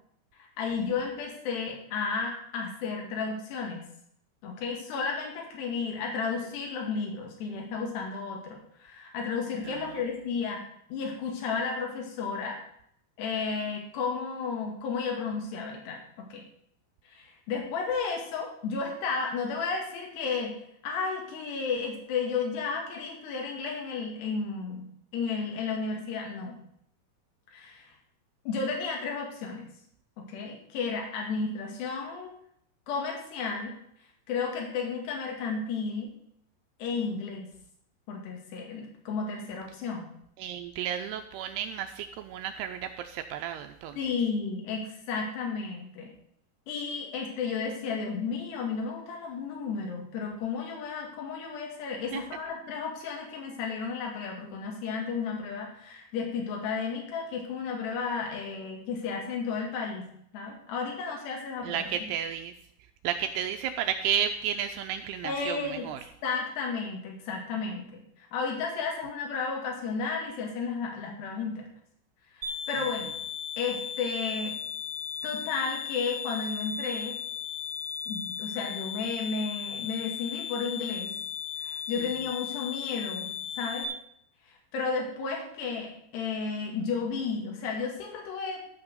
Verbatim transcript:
Ahí yo empecé a hacer traducciones, ¿ok? Solamente a escribir, a traducir los libros, que ya está usando otro, a traducir qué es lo que decía y escuchaba a la profesora eh, cómo, cómo ella pronunciaba y tal, ¿ok? Después de eso, yo estaba, no te voy a decir que, ay, que este, yo ya quería estudiar inglés en el, en, en el, en la universidad, no. Yo tenía tres opciones, ¿ok? Que era administración comercial, creo que técnica mercantil e inglés por tercer, como tercera opción. En inglés lo ponen así como una carrera por separado, entonces. Sí, exactamente. Y este, yo decía, Dios mío, a mí no me gustan los números, pero ¿cómo yo voy a, cómo yo voy a hacer? Esas fueron las tres opciones que me salieron en la prueba, porque uno hacía antes una prueba de aptitud académica, que es como una prueba eh, que se hace en todo el país, ¿sabes? Ahorita no se hace esa La prueba. que te dice, la que te dice para qué tienes una inclinación mejor. Exactamente, exactamente. Ahorita se hace una prueba vocacional y se hacen las, las pruebas internas. Pero bueno, este, total que cuando yo entré, o sea, yo me, me, me decidí por inglés. Yo tenía Ujú. mucho miedo, ¿sabes? Pero después que eh, yo vi, o sea, yo siempre tuve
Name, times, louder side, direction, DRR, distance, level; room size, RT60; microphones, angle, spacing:
voice 1, 0.3-3.9 4.4-10.6 10.9-12.6 13.2-16.0 16.3-16.4 17.1-26.6 27.5-27.9 28.5-29.7 30.3-32.3 32.9-33.7 34.3-36.1 36.8-37.5 38.1-40.1 44.0-46.1 46.7-61.9 65.2-65.9 66.2-67.9 68.2-71.7 72.3-73.1 73.6-74.6 75.2-77.2 78.1-81.1 81.6-83.9 84.5-88.6, left 5 dB, 75° left, 0 dB, 4.2 m, -33 dB
voice 2, 9.7-10.0 40.4-44.0 52.1-52.2 61.6-62.5 63.0-66.0 72.8-72.9, right 9 dB, 80° right, 7 dB, 2.4 m, -32 dB
sound 1, 72.4-83.8, left 7 dB, 45° right, 2.8 m, -36 dB
12.0 x 5.9 x 6.7 m, 0.70 s
omnidirectional pair, 5.0 m